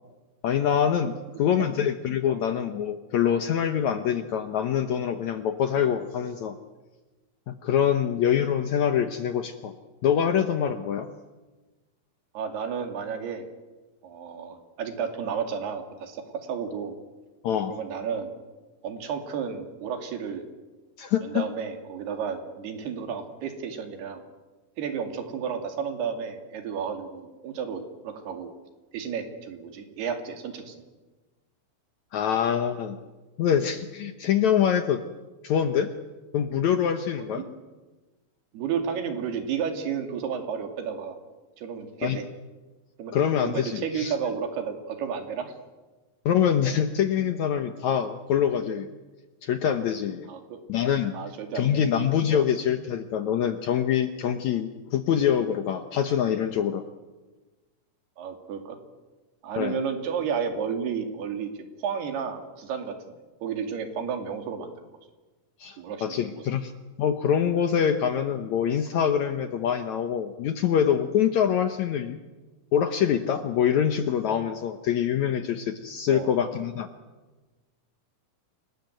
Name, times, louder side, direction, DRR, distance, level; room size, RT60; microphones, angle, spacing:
voice 1, 0.4-6.5 7.5-9.7 10.0-11.1 17.4-17.7 21.0-21.5 32.1-33.0 33.4-35.0 35.4-35.9 36.3-37.4 42.0-42.2 43.1-44.1 46.2-48.9 49.4-50.3 50.7-51.1 51.5-56.9 59.6-59.8 65.6-66.7 67.0-72.2 72.7-76.9, left 8 dB, 70° left, 9 dB, 1.8 m, -25 dB
voice 2, 12.3-13.5 14.0-17.0 17.7-18.3 18.8-20.5 21.2-24.2 24.8-28.5 28.9-30.8 37.4-37.5 38.5-41.2 41.6-42.2 43.0-43.2 43.4-45.5 50.3-50.6 51.1-51.9 52.3-52.4 58.2-58.8 59.4-63.0 63.4-64.7 65.8-66.4 76.1-76.3, right 7 dB, 90° right, 6 dB, 4.5 m, -32 dB
28.0 x 19.5 x 9.1 m, 1.2 s
omnidirectional pair, 4.5 m